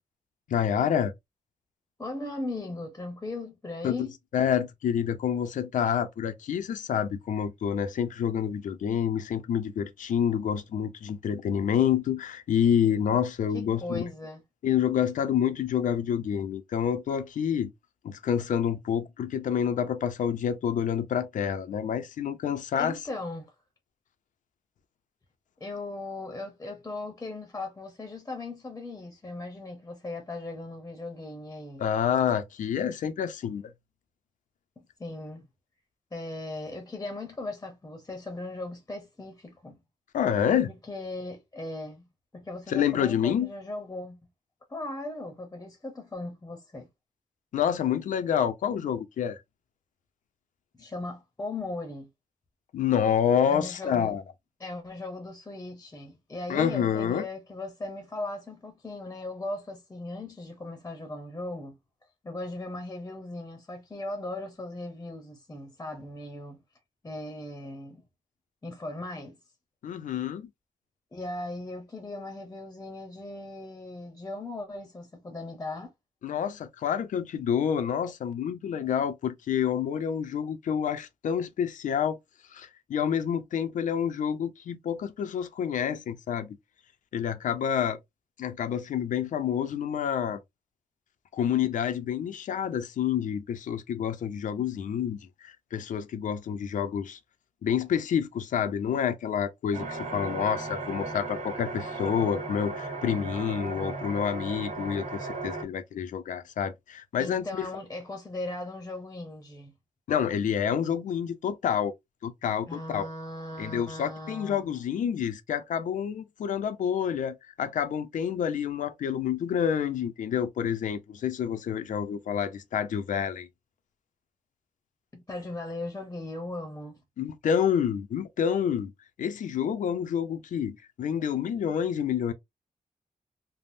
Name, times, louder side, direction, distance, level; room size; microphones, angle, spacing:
voice 1, 0.5-1.1 3.8-4.1 4.3-14.1 14.6-17.7 18.0-23.0 31.8-33.7 40.1-40.7 42.7-43.5 47.5-49.4 52.7-54.2 56.5-57.2 69.8-70.5 76.2-82.2 82.5-86.6 87.1-88.0 88.4-90.4 91.3-97.2 97.6-107.7 110.1-111.9 112.2-113.1 113.6-123.5 127.2-128.9 129.2-132.3, left 8 dB, 85° left, 0.5 m, -28 dB
voice 2, 2.0-4.1 13.5-14.4 22.8-23.5 25.6-31.8 34.8-35.5 36.1-39.8 40.6-42.1 42.3-44.2 44.7-46.9 50.8-52.1 53.5-54.1 54.6-61.8 62.2-66.6 67.0-68.0 68.6-69.4 71.1-75.9 107.2-109.7 112.7-114.7 125.1-127.0, left 2 dB, 20° left, 0.6 m, -38 dB
sound 1, 99.7-105.6, right 3 dB, 65° right, 1.3 m, -36 dB
3.4 x 2.0 x 2.5 m
wide cardioid pair, 160°, 13 cm